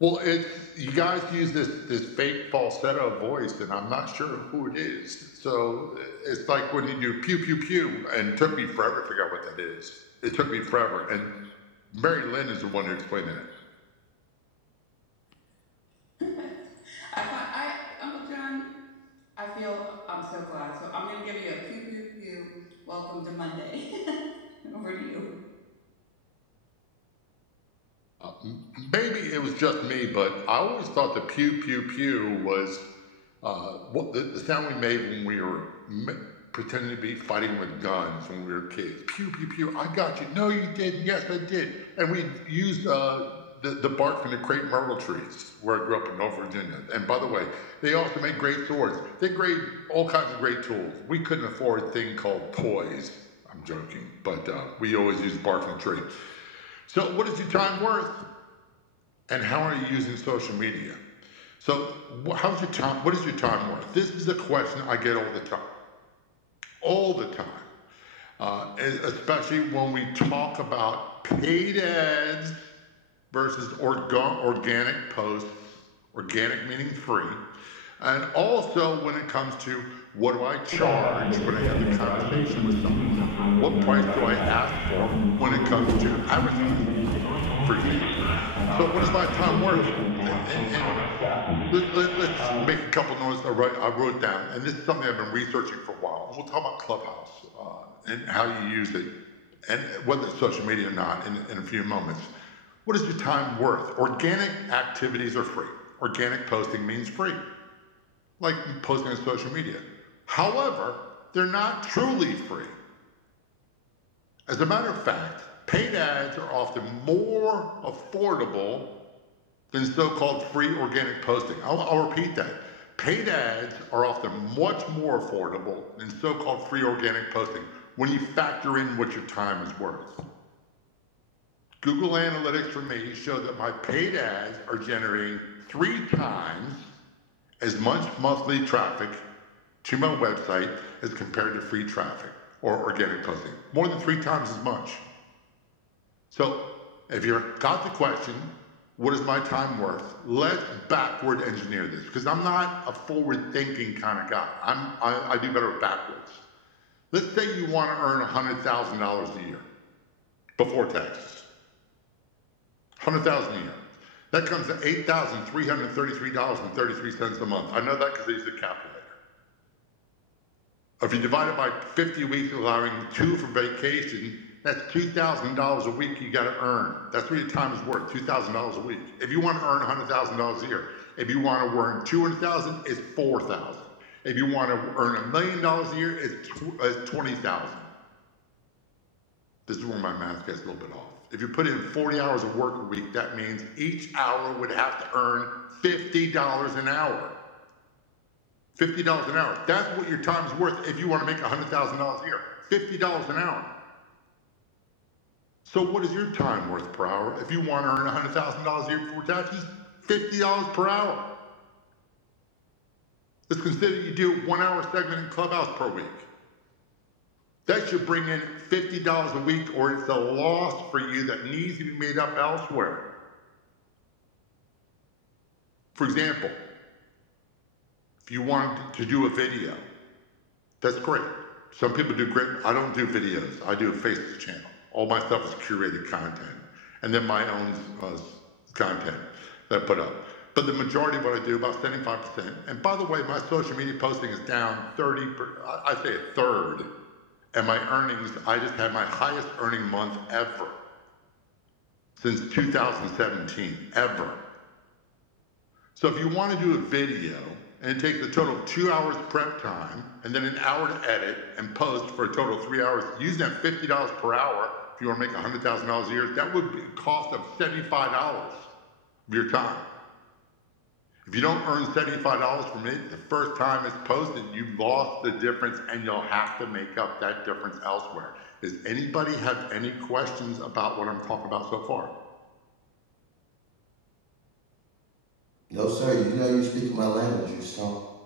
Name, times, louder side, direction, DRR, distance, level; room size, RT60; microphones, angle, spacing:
voice 1, 0.0-11.3 11.9-13.4 28.2-32.8 33.4-36.2 36.5-41.7 42.0-43.3 43.6-53.2 53.5-58.1 59.3-65.7 66.8-67.6 67.9-72.7 73.3-75.8 76.1-83.3 83.6-87.0 87.7-99.1 99.6-102.6 102.9-105.7 106.0-107.4 108.4-109.8 110.3-111.0 111.3-112.7 114.5-115.3 115.7-118.9 119.7-130.0 131.8-135.4 135.7-136.9 137.6-139.2 139.8-142.3 142.6-145.0 146.3-146.6 147.1-148.5 149.0-156.4 157.1-159.6 160.6-161.4 163.0-169.0 171.0-174.4 174.6-187.9 189.7-195.5 195.8-197.3 198.8-202.4 202.7-203.6 205.7-209.7 210.0-211.2 213.5-216.1 217.7-223.0 226.0-226.6 228.3-229.9 230.8-231.3 231.7-234.6 234.9-238.4 238.7-246.9 247.5-250.8 252.2-254.4 256.0-268.6 269.3-269.8 271.3-282.1, left 7 dB, 80° left, 7 dB, 1.6 m, -27 dB
voice 2, 16.2-18.7 19.4-22.5 22.9-24.2 24.6-25.3, left 2 dB, 35° left, -5 dB, 2.3 m, -35 dB
Male speech man speaking, 80.7-92.7, left 4 dB, 60° left, 1.4 m, -26 dB
sound 1, 81.1-90.1, right 6 dB, 90° right, 1.3 m, -32 dB
voice 3, 285.7-287.9, right 3 dB, 60° right, -3 dB, 0.8 m, -26 dB
10.0 x 4.3 x 6.2 m, 1.3 s
omnidirectional pair, 3.5 m